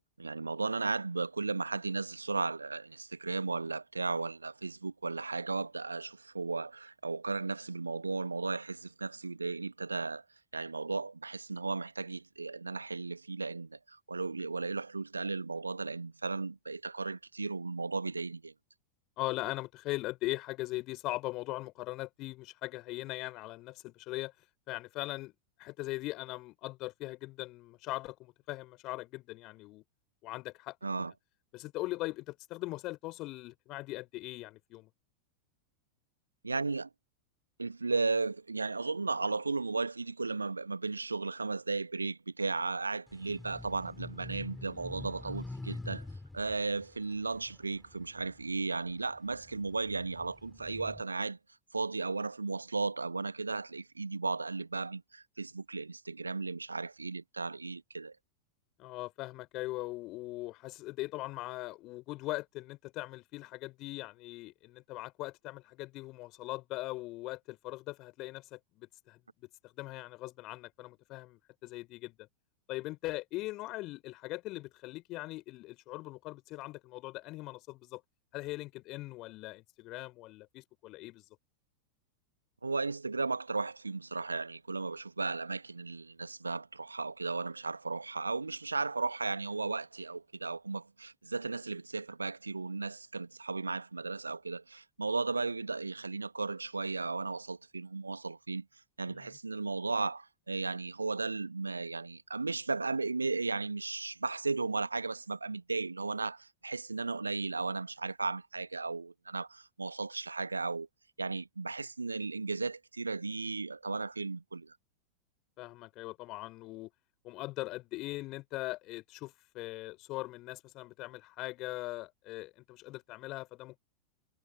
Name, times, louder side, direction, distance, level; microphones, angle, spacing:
voice 1, 0.2-10.2 10.5-18.5 30.8-31.1 36.4-36.9 37.6-46.1 46.3-51.4 51.7-58.1 82.6-98.6 99.0-110.9 111.2-114.7, right 3 dB, 80° right, 1.6 m, -35 dB
voice 2, 19.2-24.3 24.7-25.3 25.6-29.8 30.2-30.8 31.5-34.9 58.8-72.3 72.7-78.0 78.3-81.2 99.1-99.3 115.6-116.9 117.2-123.8, left 19 dB, 40° left, 4.1 m, -40 dB
sound 1, 43.1-48.6 49.2-51.0, left 2 dB, 5° left, 5.0 m, -45 dB
figure-of-eight pair, 90°, 0 cm